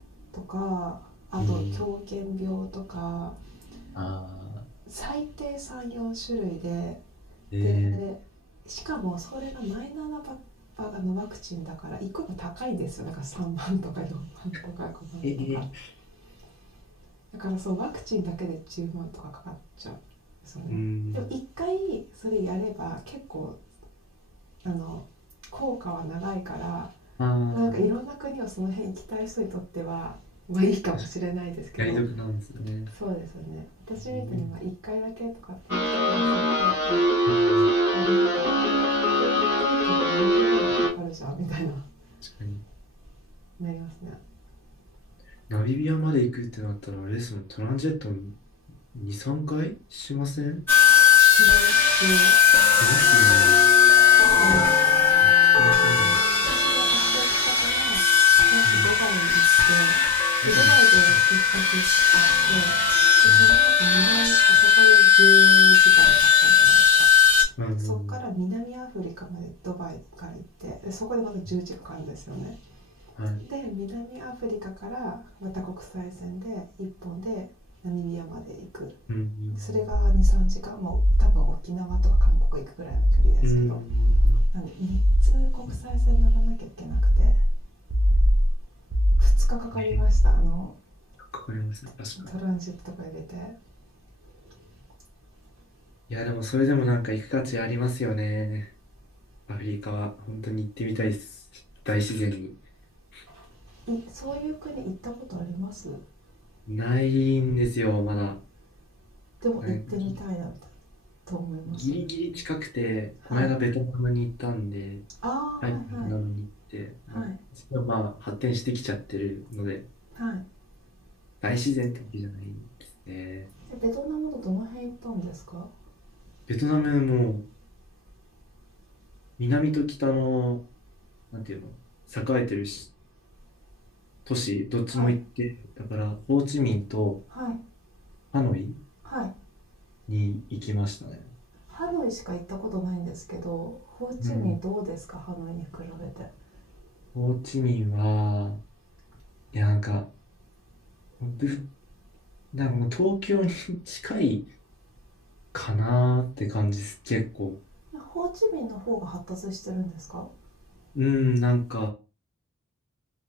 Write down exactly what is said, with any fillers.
とか、あと狂犬病とか、うん、あ最低 さん,よん 種類で、えー、でしかもそれがマイナーなバのワクチンだからいっこも高いんですよ。だからさんまんとかよんまんとかごまんとか、えー、だからそうワクチンだけでじゅうまんとかかかっちゃう。それでもいっかいそれやれば結構あの効果は長いから、なんかいろんな国をその辺行きたい人にとってはまあいいかもしれないですけど、外国なんですよね。そうですよね。私みたいにまあいっかいだけとかっていう人がかかるじゃんみたいな。確かになりますね。ナミビアまで行くってなったらあれですもん、トランジェットに、さんかいしません？しますドバイで出発したんで、その後南、あそこでじゅうじかんかかったじゃないですか。そこから南アフリカまでドバイから行って、でそこでまたじゅうじかんかかるんですよね。はい、で、南アフリカからまた国際線でいっぽんでナミビアまで行く。うんうん、それがに、さんじかん、も多分沖縄とか韓国行くぐらいの距離ですけど、うん、なんでみっつ国際線乗らなきゃいけなくて、ふつかかかりました。あのかかりますね、確かに。トランジットとか入れて。いやでもそれでもなんか行く価値ありますよね。アフリカは本当に行ってみたいです。大自然に。いそういう国行ったことあります？ないんですよ、まだ。でも行ってみたいなと思います。ギリギリ近くて、この間ベトナムに行ったんで、ああ、はい、ベトナムに行って、はい、まあ発展してきちゃってるので、はい、大自然ってわけじゃないんですね。ベトナムのどの辺行ったんですか？ベトナムも南と北のなんていうの、栄えてるし都市どっちも行って、はい、だからホーチミンとハノイに行きましたね。はい、ハノイしか行ったことないんですけど、ホーチミンどうですか？うん、ハノイに比べて。ホーチミンはいやなんかぶなんかもう東京に近いかなって感じです。結構ホーチミンの方が発達してるんですか？うん、なんか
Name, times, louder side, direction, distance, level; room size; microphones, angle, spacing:
voice 1, 0.5-0.9 1.3-3.3 3.7-4.0 4.9-6.9 7.6-8.1 8.7-10.3 10.8-11.2 11.5-15.6 17.4-19.1 19.8-19.9 20.5-20.8 21.1-21.2 21.6-23.5 24.6-25.0 25.5-26.9 27.5-30.1 30.5-32.0 33.0-33.6 33.9-35.3 35.7-35.8 36.1-37.0 37.9-38.5 39.1-39.4 39.6-41.8 43.6-44.1 51.2-51.7 52.0-52.4 54.4-54.7 56.5-56.9 57.1-58.0 58.5-59.4 59.7-60.0 60.4-61.2 61.5-61.8 62.1-62.7 63.2-66.1 66.4-66.8 67.9-70.0 70.6-72.5 73.4-75.1 75.4-76.6 77.0-77.4 77.8-78.6 79.6-83.0 83.2-83.3 83.7-83.8 84.5-85.0 85.3-87.3 89.2-90.7 92.3-92.6 93.0-93.5 103.9-106.0 109.4-109.6 109.9-110.5 111.3-111.8 113.3-113.5 115.2-116.1 117.1-117.3 120.2-120.4 121.5-121.6 123.8-125.7 134.9-135.2 137.3-137.6 139.1-139.3 141.7-142.4 142.7-146.1 157.9-160.3, equal, 85° right, 0.8 m, -32 dB
voice 2, 1.4-1.8 3.9-4.6 7.5-8.0 14.5-14.6 15.2-15.9 20.7-21.2 27.2-27.7 31.8-32.9 34.1-34.4 37.3-37.7 42.4-42.6 45.5-48.3 48.9-50.6 52.7-53.7 55.4-56.2 58.6-58.8 60.4-60.7 63.3-63.4 67.6-68.1 73.2-73.4 79.1-79.7 83.4-84.4 85.7-85.8 91.3-92.1 96.1-98.7 99.5-101.2 101.9-102.5 103.1-103.2 106.7-108.4 109.6-109.8 110.1-110.2 111.6-115.0 115.6-115.7 116.0-116.4 116.7-117.3 117.7-119.8 121.4-122.6 123.1-123.5 126.5-127.4 129.4-130.6 131.3-131.7 132.1-132.8 134.3-135.5 135.8-137.2 138.3-138.8 140.1-141.2 144.2-144.5 147.1-148.6 149.5-150.0 151.2-151.6 152.5-154.4 155.5-157.6 160.9-161.9, left 1 dB, 55° left, 0.6 m, -27 dB
sound 1, 35.7-40.9, equal, 10° right, 0.8 m, -22 dB
sound 2, 50.7-67.4, left 8 dB, 10° left, 0.6 m, -17 dB
sound 3, 79.9-80.5 80.9-81.5 81.9-82.5 82.9-83.5 83.9-84.5 84.9-85.5 85.9-86.5 86.9-87.5 87.9-88.5 88.9-89.5 89.9-90.6, equal, 50° right, 0.4 m, -19 dB
2.4 x 2.1 x 3.1 m
head